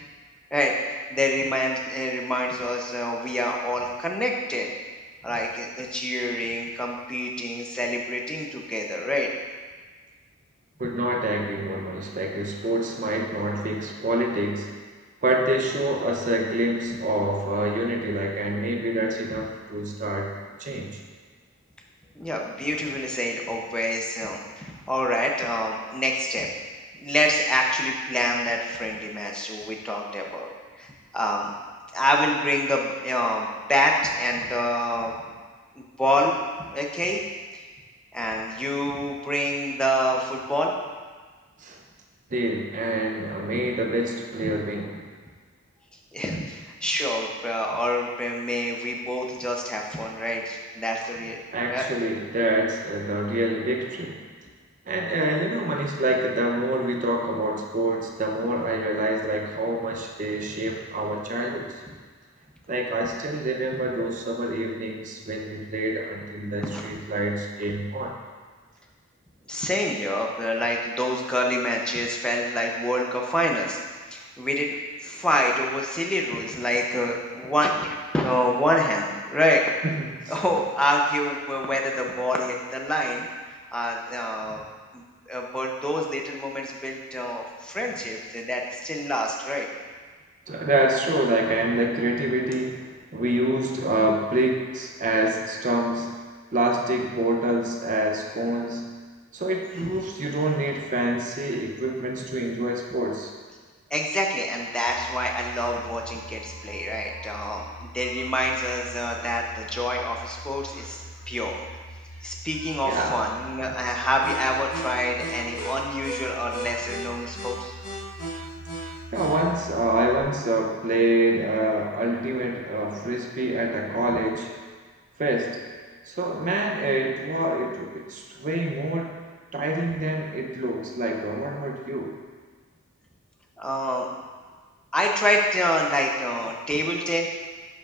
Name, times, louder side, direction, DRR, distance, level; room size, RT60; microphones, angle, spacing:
voice 1, 0.5-4.7 5.2-9.3 22.2-26.5 27.0-30.5 30.8-31.5 31.9-35.1 35.8-36.4 36.7-37.2 37.5-37.6 38.1-40.7 46.1-51.4 51.7-51.9 66.7-66.9 69.5-73.8 74.1-79.6 80.3-83.3 83.7-84.6 84.9-89.7 99.8-99.9 103.9-111.0 111.3-111.5 112.2-117.7 133.6-134.1 134.9-137.3, left 1 dB, 5° left, -1 dB, 0.6 m, -26 dB
voice 2, 10.8-14.7 15.2-20.3 20.6-21.0 41.6-41.8 42.3-45.1 46.3-46.4 51.5-54.2 54.9-61.8 62.7-68.1 75.1-75.3 79.8-80.4 90.5-96.1 96.5-98.8 99.3-103.3 109.1-109.3 110.9-111.0 112.8-113.3 119.1-124.6 125.2-125.6 126.0-129.1 129.5-132.1, right 1 dB, 40° right, 1 dB, 0.7 m, -26 dB
sound 1, 104.9-120.2, right 1 dB, 40° left, 1.5 m, -39 dB
10.0 x 5.3 x 2.5 m, 1.5 s
head